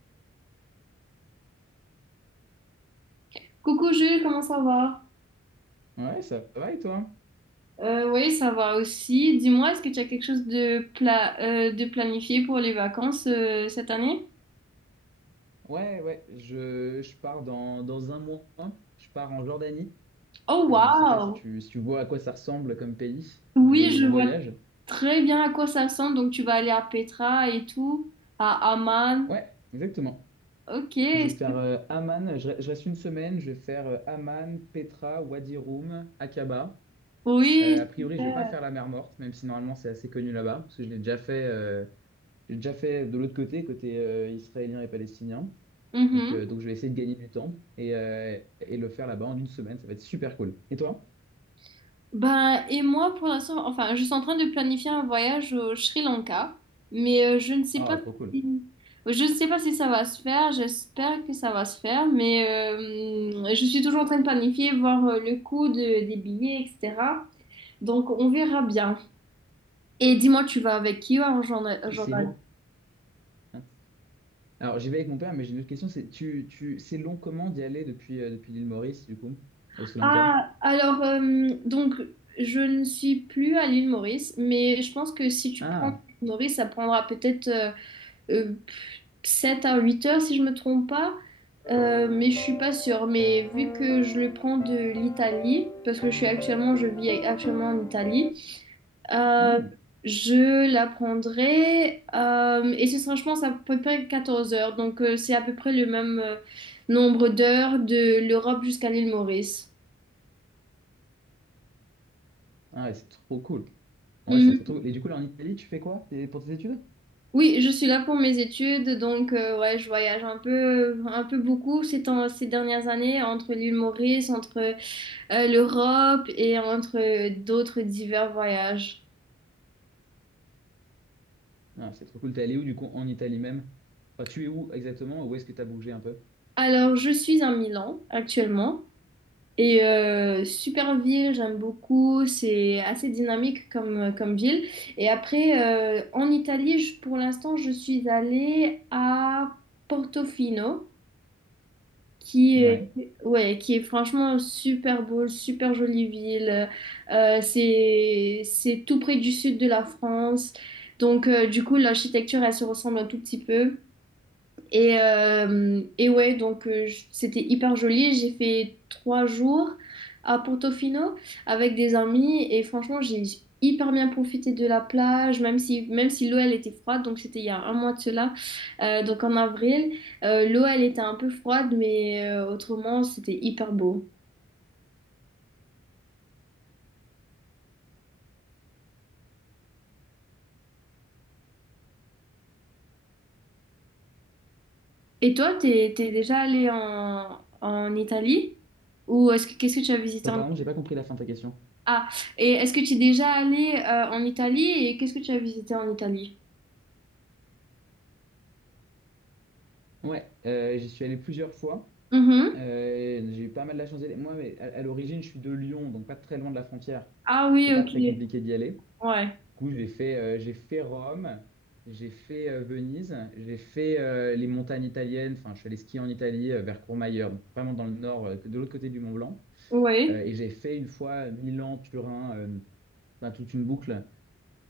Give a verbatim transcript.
Coucou Jules, comment ça va? Ouais, ça va et toi? Euh, oui, ça va aussi. Dis-moi, est-ce que tu as quelque chose de, pla- euh, de planifié pour les vacances euh, cette année? Ouais, ouais, je, je pars dans, dans un mois. Je pars en Jordanie. Oh, Euh, je sais pas si waouh! tu, si tu vois à quoi ça ressemble comme pays Oui, de, je de vois voyage. très bien à quoi ça ressemble. Donc, tu vas aller à Petra et tout, à Amman. Ouais, exactement. Ok, Je vais faire su- euh, Amman, je, re- je reste une semaine, je vais faire euh, Amman, Petra, Wadi Rum, Aqaba. Euh, oui, a priori, je vais pas super. faire la mer Morte, même si normalement c'est assez connu là-bas, parce que je l'ai déjà fait, euh, j'ai déjà fait de l'autre côté, côté euh, israélien et palestinien. Donc, Mhm. euh, donc je vais essayer de gagner du temps et, euh, et le faire là-bas en une semaine. Ça va être super cool. Et toi? Ben, et moi, pour l'instant, enfin, je suis en train de planifier un voyage au Sri Lanka, mais euh, je ne sais pas Ah, trop cool. si... Je ne sais pas si ça va se faire, j'espère que ça va se faire, mais euh, je suis toujours en train de planifier, voir euh, le coût de- des billets, et cetera. Donc, on verra bien. Et dis-moi, tu vas avec qui en Jordan- C'est c'est Jordanie? long. Hein. Alors, j'y vais avec mon père, mais j'ai une autre question. C'est tu, tu, c'est long comment d'y aller depuis, euh, depuis l'île Maurice, du coup, au Sri Lanka? Ah, alors, euh, donc, je ne suis plus à l'île Maurice, mais je pense que si tu prends Ah, l'île Maurice, ça prendra peut-être euh, euh, sept à huit heures si je me trompe pas. Euh, mais je suis pas sûre. Mais vu que je le prends de l'Italie, parce que je suis actuellement, je vis actuellement en Italie, euh, hmm, je la prendrai euh, et ce sera, je pense, à peu près quatorze heures. Donc euh, c'est à peu près le même euh, nombre d'heures de l'Europe jusqu'à l'île Maurice. ah, ouais, c'est trop cool. Ouais, ça fait Mhm. trop cool. Et du coup, là, en Italie, tu fais quoi T'es- pour tes études? Oui, je suis là pour mes études, donc euh, ouais, je voyage un peu, un peu beaucoup ces temps, ces dernières années entre l'île Maurice, entre euh, l'Europe et entre d'autres divers voyages. Ah, c'est trop cool. T'es allé où, du coup, en Italie même? Enfin, tu es où exactement? Où est-ce que t'as bougé un peu? Alors, je suis à Milan actuellement et euh, super ville, j'aime beaucoup, c'est assez dynamique comme, comme ville. Et après, euh, en Italie, je- pour l'instant, je suis allée à Portofino, qui est, Ouais. ouais, qui est franchement super beau, super jolie ville. Euh, c'est, c'est tout près du sud de la France. Donc, euh, du coup, l'architecture, elle se ressemble un tout petit peu. Et, euh, et ouais, donc euh, j- c'était hyper joli. J'ai fait trois jours à Portofino avec des amis et franchement, j'ai hyper bien profité de la plage, même si, même si l'eau elle était froide. Donc c'était il y a un mois de cela, euh, donc en avril. Euh, l'eau elle était un peu froide, mais euh, autrement c'était hyper beau. Et toi, t'es, t'es déjà allé en, en Italie? Ou est-ce que qu'est-ce que tu as visité Bah, en pardon, j'ai pas compris la fin de ta question. Ah, et est-ce que tu es déjà allé euh, en Italie et qu'est-ce que tu as visité en Italie? Ouais, euh, j'y suis allé plusieurs fois. Mhm. Euh, j'ai eu pas mal de la chance d'y aller. Moi, mais à, à l'origine, je suis de Lyon, donc pas très loin de la frontière. Ah oui, C'est pas ok. très compliqué d'y aller. Du Ouais. coup, j'ai fait, euh, j'ai fait Rome, j'ai fait euh, Venise, j'ai fait euh, les montagnes italiennes. Enfin, je suis allé skier en Italie euh, vers Courmayeur, donc vraiment dans le nord, euh, de l'autre côté du Mont Blanc. Euh, Ouais. et j'ai fait une fois Milan, Turin, euh, enfin, toute une boucle.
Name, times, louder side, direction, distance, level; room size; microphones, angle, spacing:
voice 1, 3.6-5.0 7.8-14.2 20.5-21.4 23.6-24.3 24.9-28.1 28.4-29.3 30.7-31.3 37.2-37.8 38.2-38.5 45.9-46.4 52.1-56.5 56.9-58.0 58.3-58.6 59.1-67.2 67.5-69.0 70.0-72.3 79.7-85.9 86.2-91.2 91.7-98.6 99.1-99.6 100.0-109.6 114.3-114.6 117.3-129.0 136.6-138.8 139.6-149.5 149.9-150.8 152.3-163.8 164.7-168.7 169.1-173.4 173.6-184.0 195.2-198.5 199.1-200.4 201.9-206.3 212.1-212.5 217.3-218.1 219.0-219.3 229.7-230.1, right 2 dB, 25° right, 0.9 m, -24 dB
voice 2, 6.0-7.1 15.7-18.7 19.1-19.9 20.7-23.4 23.6-24.5 29.3-29.4 29.7-30.1 31.1-36.7 37.6-41.9 42.5-45.5 46.1-51.0 57.8-58.3 71.9-72.3 73.5-73.6 74.6-79.4 79.8-80.3 85.6-85.9 99.4-99.7 112.7-113.0 113.3-113.6 114.3-114.4 114.7-116.8 131.8-131.9 132.2-133.6 134.2-136.2 152.5-152.9 200.2-201.5 210.0-211.8 212.5-217.0 217.8-218.8 219.6-221.4 221.9-229.7 230.1-232.6 233.2-234.0, right 2 dB, 50° right, 1.0 m, -32 dB
sound 1, 91.6-98.3, left 1 dB, 15° left, 1.0 m, -37 dB
12.5 x 5.6 x 5.4 m
head